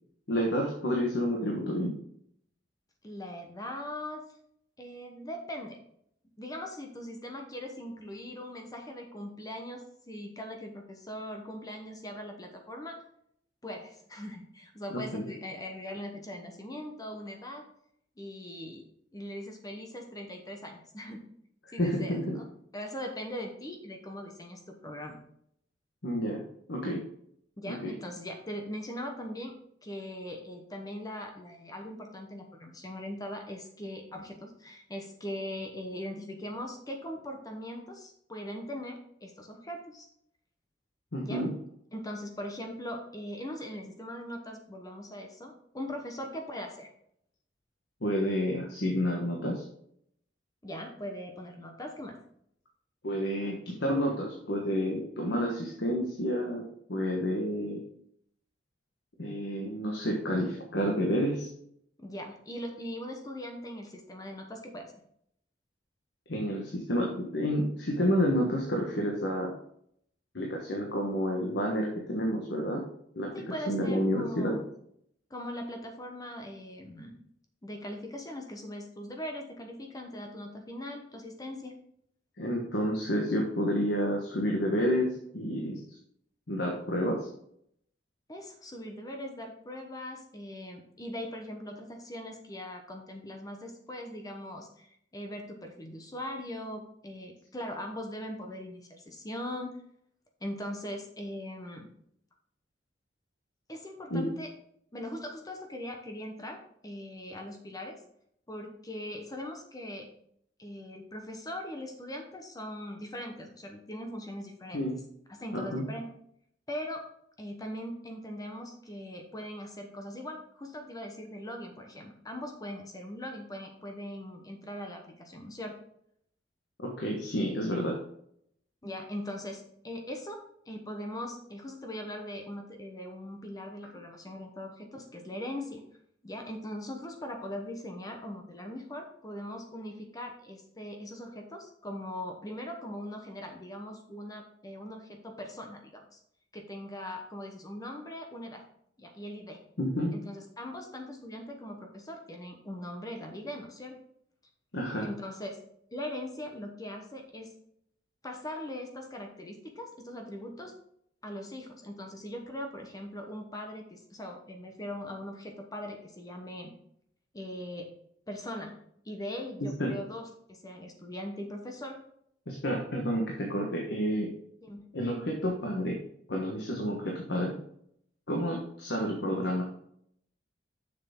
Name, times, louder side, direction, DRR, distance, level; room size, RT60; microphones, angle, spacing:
voice 1, 0.3-1.9 14.9-15.3 21.8-22.4 26.0-26.4 26.7-27.0 27.7-27.9 41.1-41.5 48.0-49.6 53.0-56.6 56.9-57.8 59.2-61.5 66.3-69.5 70.3-72.8 73.1-73.4 73.7-74.5 82.4-86.0 86.5-87.3 104.1-104.3 114.7-114.9 115.5-115.8 126.8-128.0 149.8-150.1 154.7-155.1 169.8-169.9 172.5-174.3 174.9-176.0 176.3-177.6 178.3-179.6, equal, 70° left, 0 dB, 1.3 m, -30 dB
voice 2, 3.0-4.2 4.8-5.8 6.4-13.0 13.6-17.6 18.2-18.8 19.1-21.2 21.7-22.5 22.7-25.2 27.6-29.5 29.8-40.1 41.2-41.5 41.9-46.9 50.6-52.2 62.0-64.9 73.3-74.6 75.3-77.2 77.6-81.7 88.3-99.8 100.4-101.9 103.7-104.5 104.9-108.0 108.5-110.1 110.6-114.9 115.3-116.1 116.7-117.0 117.4-125.7 128.8-135.8 136.2-146.2 146.5-148.6 149.0-149.6 150.1-154.0 155.0-155.6 155.9-157.5 158.2-160.7 161.2-166.7 167.3-167.9 168.3-168.7 169.0-172.0 174.6-174.8, left 1 dB, 20° left, 3 dB, 1.0 m, -40 dB
7.0 x 6.6 x 3.7 m, 0.69 s
head